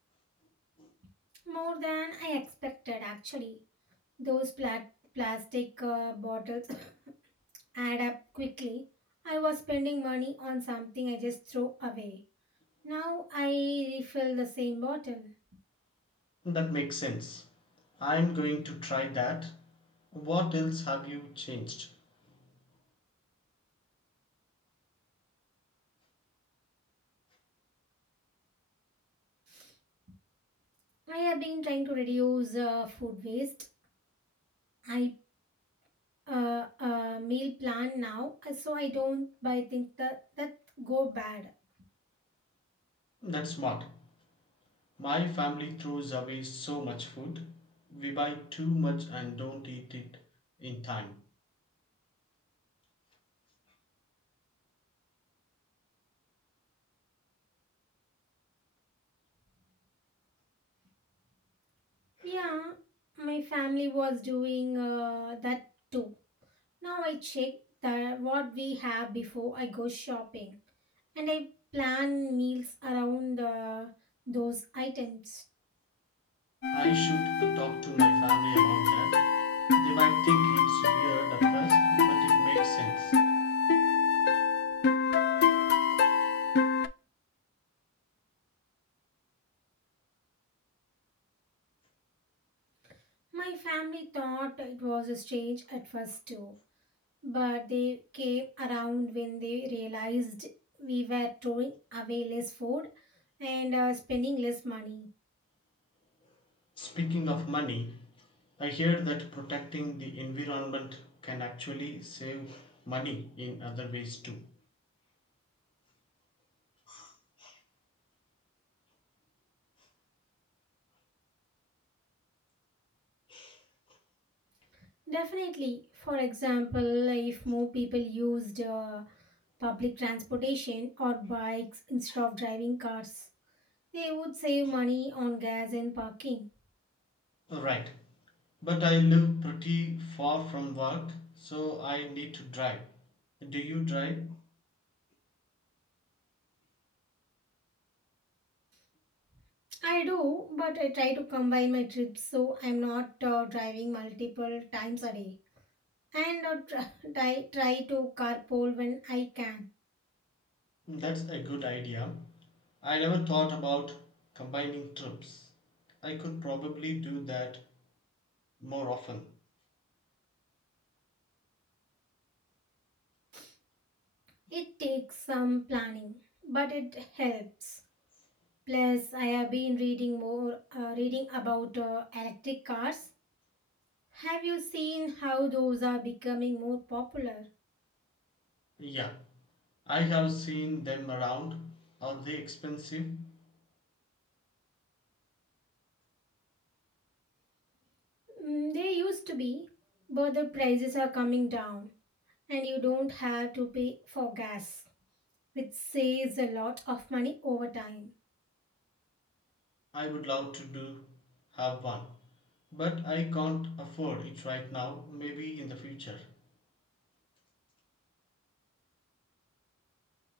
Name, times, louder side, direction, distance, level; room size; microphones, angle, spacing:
voice 1, 1.5-3.5 4.2-4.8 5.1-6.9 7.7-8.8 9.2-12.2 12.8-15.3 29.5-29.7 31.1-33.5 34.8-35.1 36.3-40.5 40.8-41.5 62.2-62.7 63.2-65.6 65.9-66.1 66.8-67.6 67.8-70.5 71.1-71.4 71.7-73.9 74.3-75.4 93.3-96.5 97.2-100.5 100.8-102.9 103.4-105.1 125.1-129.0 129.6-133.1 133.9-136.4 149.8-155.3 156.1-159.7 173.3-173.5 174.5-175.0 175.3-176.2 176.4-177.8 178.7-183.0 184.1-187.4 198.3-199.6 200.1-201.9 202.5-204.8 205.5-208.1, left 1 dB, 55° right, 2.7 m, -33 dB
voice 2, 16.4-17.5 18.0-19.6 20.1-21.9 43.2-44.0 45.0-47.6 47.9-50.2 50.6-51.2 62.2-62.5 76.7-79.2 79.7-83.2 106.8-108.1 108.6-114.5 116.9-117.1 117.4-117.6 123.3-123.6 137.5-138.0 138.6-143.0 143.4-144.4 160.9-162.3 162.8-164.1 164.3-165.5 166.0-167.6 168.6-169.3 188.8-189.2 189.9-193.4 209.9-211.1 211.5-212.2 212.7-216.3, left 2 dB, 25° left, 0.9 m, -34 dB
sound 1, 76.6-86.9, left 6 dB, 50° left, 0.3 m, -25 dB
5.5 x 2.7 x 3.1 m
head